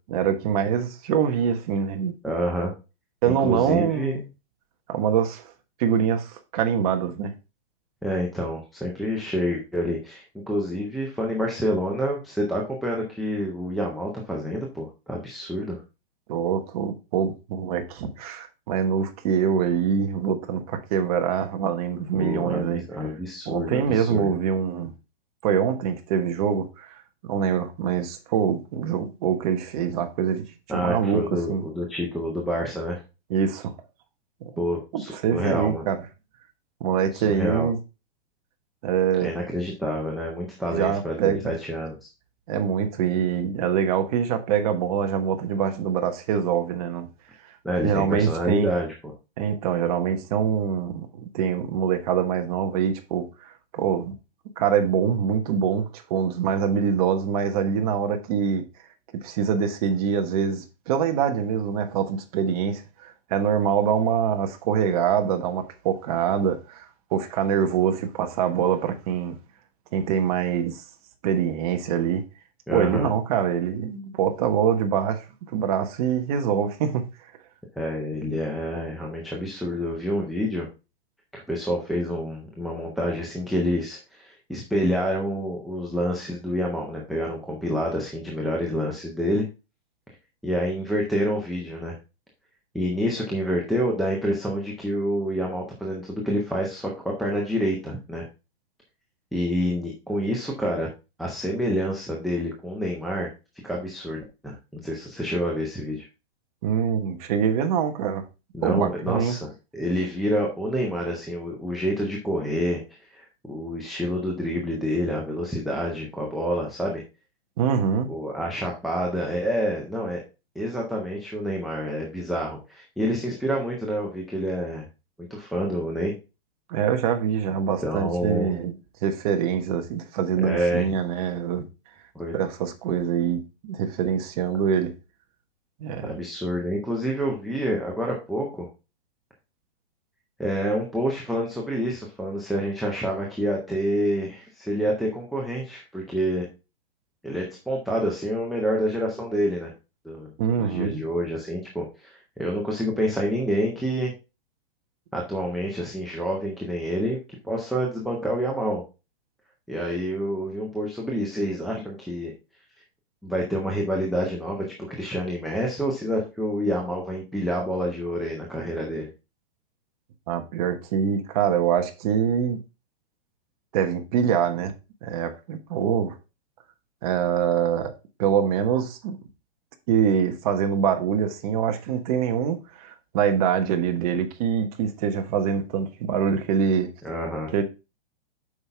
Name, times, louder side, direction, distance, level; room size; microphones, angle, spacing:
voice 1, 0.1-2.1 3.2-4.2 4.9-5.5 5.8-7.3 16.3-22.8 23.5-24.9 25.4-31.6 33.3-33.7 34.9-36.0 36.8-37.8 38.8-39.3 40.7-41.5 42.5-47.1 47.8-48.7 49.4-53.5 53.7-54.1 54.6-58.6 59.1-66.9 67.1-69.4 69.9-70.8 71.2-72.2 72.7-77.0 106.6-108.2 108.6-109.3 117.6-118.1 126.7-131.7 132.3-134.9 135.8-136.1 150.4-151.0 170.3-172.6 173.7-174.7 175.0-176.2 177.0-177.9 178.2-179.2 179.9-186.9 187.5-187.6, right 8 dB, 35° right, 1.3 m, -24 dB
voice 2, 2.2-2.7 3.2-4.2 8.0-15.8 22.1-24.4 30.7-33.0 34.6-35.9 37.1-37.7 39.2-42.1 47.6-49.1 72.7-73.1 77.8-80.7 81.3-89.5 90.4-92.0 92.7-98.3 99.3-100.9 101.2-103.3 103.6-104.6 104.8-106.1 108.5-112.8 113.1-117.0 118.1-120.2 120.6-124.8 125.3-126.1 127.8-128.5 130.4-130.9 132.2-132.4 136.0-138.7 140.4-146.5 147.2-149.7 150.0-150.3 150.6-154.1 155.1-157.2 157.4-158.8 159.7-162.3 163.2-169.1 187.0-187.5, equal, ahead, 0.4 m, -28 dB
8.0 x 5.5 x 3.4 m
hypercardioid pair, 155°, 31 cm